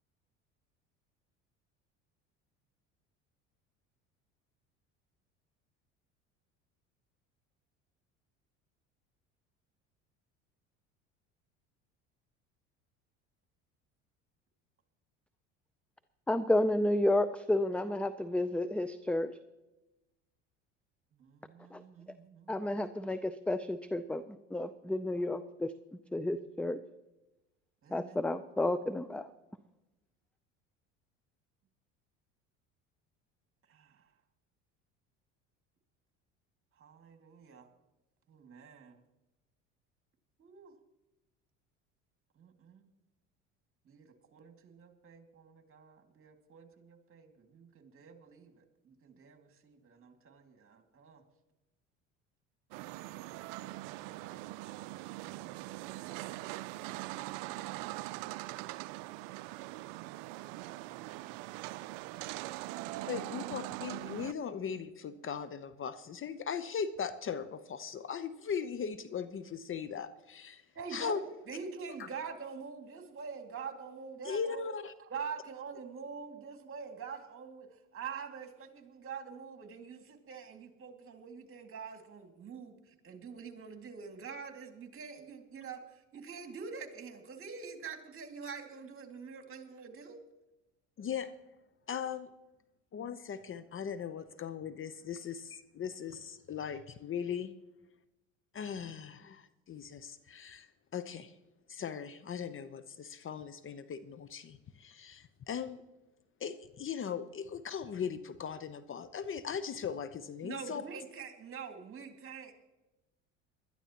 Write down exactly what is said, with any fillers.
I'm going to New York soon. I'm gonna have to visit his church. I'm gonna have to make a special trip up north to New York to, to his church. That's what I'm talking about. Hallelujah. Amen. Woo. Mm-mm. Be it according to your faith, woman of God. Be it according to your faith. If you can dare believe it, you can dare receive it. And I'm telling you, I, oh, But we don't, we, we don't really put God in a box. I hate that term, Apostle. I really hate it when people say that. Hey, How, thinking God don't move this way and God don't move that way. God can only move this way and God can only move. I have expected God to move, but then you sit there and you focus on where you think God's going to move and do what He want to do. And God is, you can't, you, you know, you can't do that to Him because he, He's not going to tell you how He's going to do it and the miracle He want to do. Yeah. Um. One second. I don't know what's going with this. This is this is like really. Ah, Jesus. Okay. Sorry. I don't know what's this phone has been a bit naughty. Um. It, you know, it, we can't really put God in a box. I mean, I just feel like it's an insult. No, we can't. No, we can't.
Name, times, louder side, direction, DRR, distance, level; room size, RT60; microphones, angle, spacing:
voice 1, 16.3-19.3 21.7-21.8 22.5-25.7 26.1-26.8 27.9-29.3, left 1 dB, 5° left, 12 dB, 0.4 m, -31 dB
voice 2, 21.1-22.8 27.8-28.3 33.7-34.1 36.8-37.7 38.3-39.0 40.4-40.8 42.4-42.9 43.9-51.2 53.1-53.2 53.6-53.7 54.0-54.8 55.1-56.2 62.7-63.7 70.8-74.7 75.0-77.7 77.9-90.2 98.8-99.0 110.4-112.6, right 6 dB, 35° right, 5 dB, 2.2 m, -46 dB
sound 1, 52.7-64.3, right 18 dB, 65° right, 0.5 m, -42 dB
voice 3, 63.1-70.6 70.9-71.2 74.2-74.9 91.0-91.3 91.9-92.3 92.9-97.5 98.5-101.3 101.7-105.8 106.4-110.8, left 7 dB, 35° left, 12 dB, 0.8 m, -39 dB
21.0 x 12.5 x 2.9 m, 0.99 s
hypercardioid pair, 70°, 36 cm